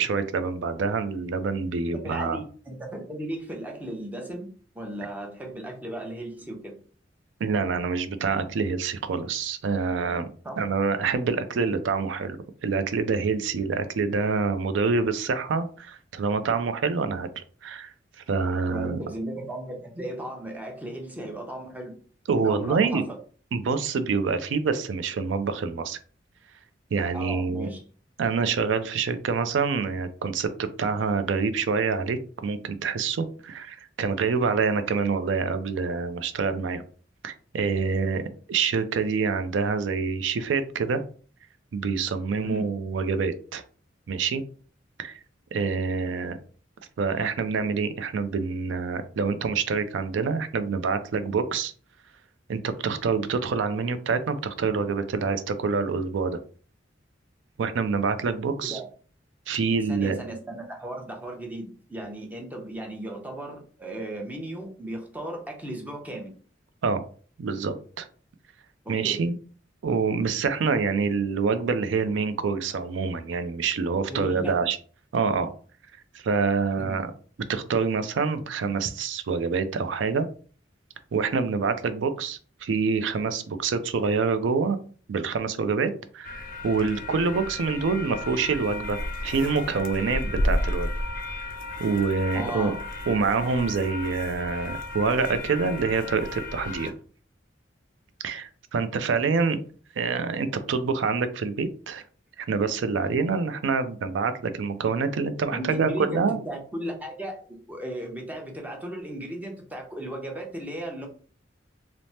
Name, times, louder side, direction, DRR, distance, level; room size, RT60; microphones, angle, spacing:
voice 1, 0.0-2.4 7.4-10.3 10.6-12.4 12.6-17.9 18.3-19.0 22.3-23.1 23.5-26.0 26.9-27.7 28.2-36.8 37.2-41.0 41.7-43.6 44.1-44.4 45.0-45.2 45.5-46.4 47.0-51.7 52.5-56.4 57.6-58.8 59.5-60.2 66.8-67.0 67.4-68.1 68.9-69.4 69.8-74.8 75.1-75.5 76.1-77.1 77.5-80.3 81.1-84.8 85.1-90.9 91.8-92.7 93.1-96.9 98.2-99.6 100.0-102.0 102.4-106.4, right 5 dB, 80° right, 11 dB, 0.4 m, -26 dB
voice 2, 1.9-4.5 4.7-6.8 10.4-10.6 18.7-22.0 22.3-23.0 27.1-27.8 42.4-42.7 58.6-58.9 59.9-66.3 68.8-69.2 74.1-74.7 76.8-77.0 92.3-92.8 105.5-111.1, right 1 dB, 10° right, 0 dB, 0.6 m, -36 dB
sound 1, 86.2-96.9, left 1 dB, 50° left, 0.4 m, -32 dB
3.2 x 2.0 x 2.7 m, 0.42 s
head